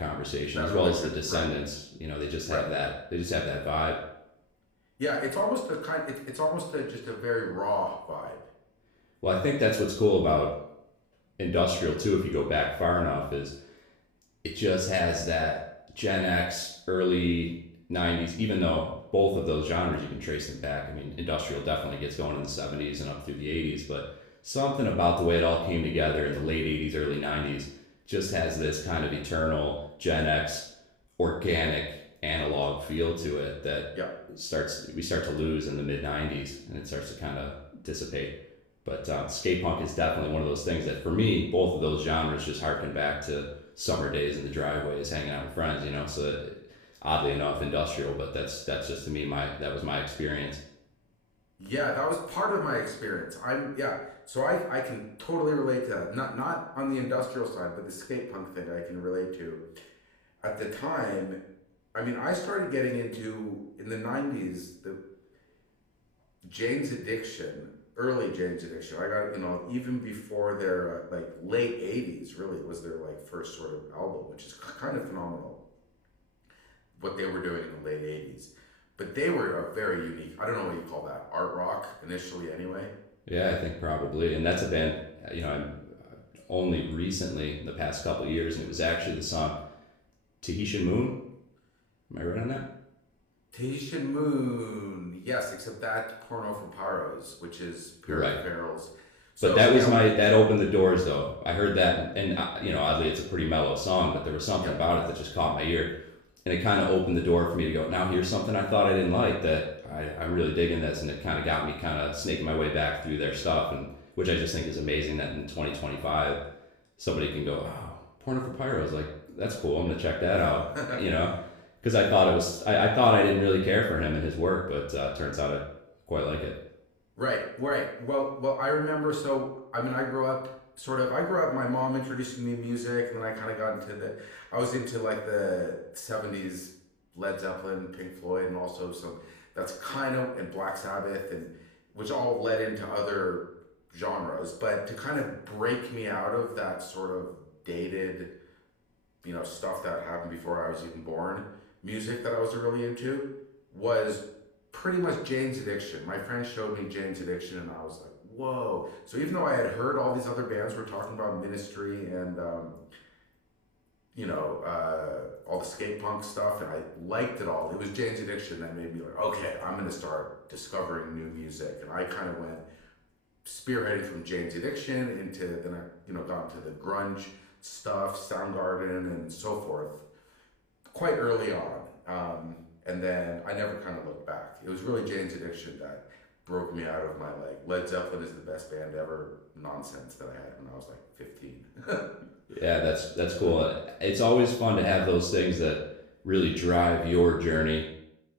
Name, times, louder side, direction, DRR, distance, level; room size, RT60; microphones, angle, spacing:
voice 1, 0.0-4.0 9.2-10.5 11.4-13.5 14.4-15.6 16.0-17.6 17.9-24.0 24.4-27.6 28.1-30.6 31.2-33.9 34.3-37.5 37.8-38.3 38.9-43.5 43.8-46.5 46.8-50.6 83.3-85.8 86.5-89.5 90.4-91.1 92.1-92.6 98.1-98.4 99.4-106.1 106.5-113.9 114.2-116.4 117.0-121.5 121.8-125.6 126.1-126.5 192.6-195.8 196.2-197.8, left 2 dB, 30° left, 0 dB, 0.4 m, -28 dB
voice 2, 0.5-1.4 2.5-2.7 5.0-8.4 33.9-34.1 51.6-59.9 60.4-61.4 61.9-65.0 66.5-67.7 68.0-75.5 76.6-76.7 77.0-82.9 93.5-99.9 104.6-104.7 120.4-121.0 127.2-130.4 130.8-136.7 137.1-143.4 143.9-148.3 149.2-151.4 151.8-153.2 153.7-154.2 154.7-162.7 164.1-172.9 173.5-179.9 180.9-182.6 182.9-186.2 186.5-189.3 189.5-192.1 192.5-192.6 193.3-193.4, left 2 dB, 45° left, 0 dB, 1.0 m, -32 dB
3.7 x 2.4 x 3.0 m, 0.75 s
wide cardioid pair, 90°, 31 cm